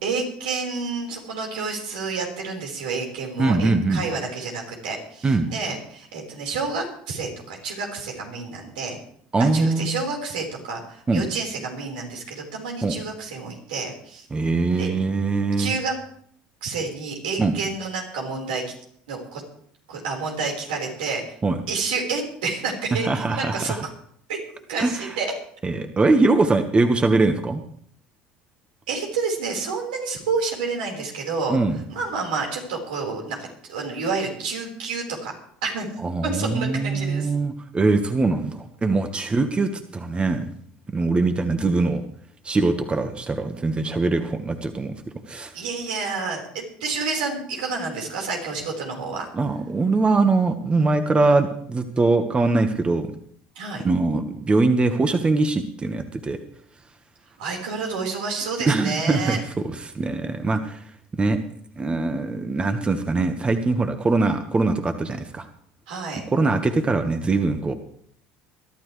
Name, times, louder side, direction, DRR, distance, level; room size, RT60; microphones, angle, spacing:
voice 1, 0.0-9.0 9.4-14.2 14.7-14.9 15.6-16.0 16.6-18.7 19.1-19.4 19.9-21.2 21.7-23.8 24.3-24.4 24.7-25.3 28.9-31.6 31.9-33.4 33.7-35.3 35.6-35.9 36.3-37.3 45.5-49.3 53.5-53.8 57.4-59.4 65.9-66.2, right 4 dB, 85° right, 0 dB, 4.6 m, -29 dB
voice 2, 3.4-4.0 5.2-5.5 9.3-9.9 11.1-11.2 12.8-12.9 14.3-15.7 17.4-17.5 21.4-21.6 23.0-23.8 24.8-25.2 25.6-27.6 31.5-31.8 36.0-40.5 40.9-42.0 42.4-45.0 45.3-45.5 49.3-53.1 53.8-56.4 58.6-60.8 61.2-61.4 61.8-65.5 66.3-67.8, right 3 dB, 25° right, 7 dB, 1.4 m, -22 dB
22.5 x 12.0 x 3.3 m, 0.63 s
hypercardioid pair, 80°, 5 cm